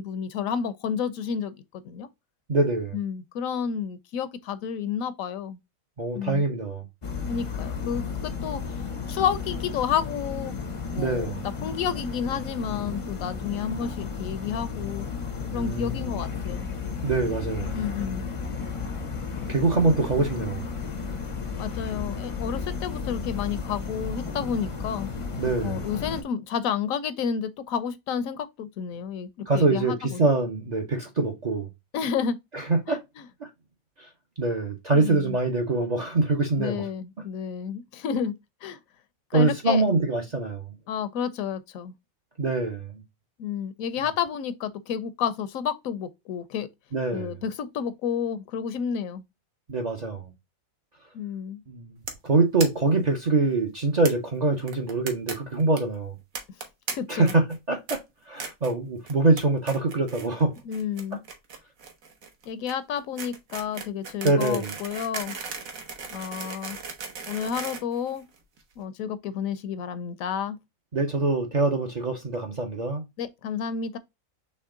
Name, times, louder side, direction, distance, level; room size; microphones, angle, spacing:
voice 1, 0.0-2.1 2.9-5.6 6.1-6.4 7.3-8.8 9.1-10.5 10.9-15.1 15.5-16.7 17.7-18.3 21.5-25.1 25.6-30.3 31.9-32.4 32.9-33.3 34.9-35.4 36.6-38.4 38.6-38.8 39.3-39.8 40.9-41.9 43.4-46.7 47.1-49.2 51.1-51.6 56.9-57.3 60.7-61.2 62.5-65.4 66.1-66.8 67.3-68.2 68.8-70.6 73.2-74.0, left 7 dB, 75° left, 1.0 m, -30 dB
voice 2, 2.5-3.0 6.0-6.8 11.0-11.4 15.5-16.1 17.0-17.8 19.5-20.7 25.4-25.8 29.5-31.7 32.5-33.0 33.4-33.5 34.0-34.1 34.4-36.8 39.3-40.7 42.4-43.0 46.9-47.3 49.7-50.3 51.7-56.2 57.1-58.0 58.3-60.5 64.2-64.7 70.9-73.0, right 3 dB, 45° right, 0.6 m, -24 dB
sound 1, 7.0-26.2, left 5 dB, 45° left, 0.4 m, -33 dB
sound 2, 52.1-52.3 52.6-52.7 52.9-53.0 53.2-53.3 54.1-54.2 54.7-55.3 55.6-55.8 56.4-56.9 57.3-57.6 57.9-58.0 58.4-58.7 59.1-59.4 59.7-60.3 60.6-68.6, right 5 dB, 75° right, 1.4 m, -36 dB
4.4 x 3.2 x 3.6 m
omnidirectional pair, 1.5 m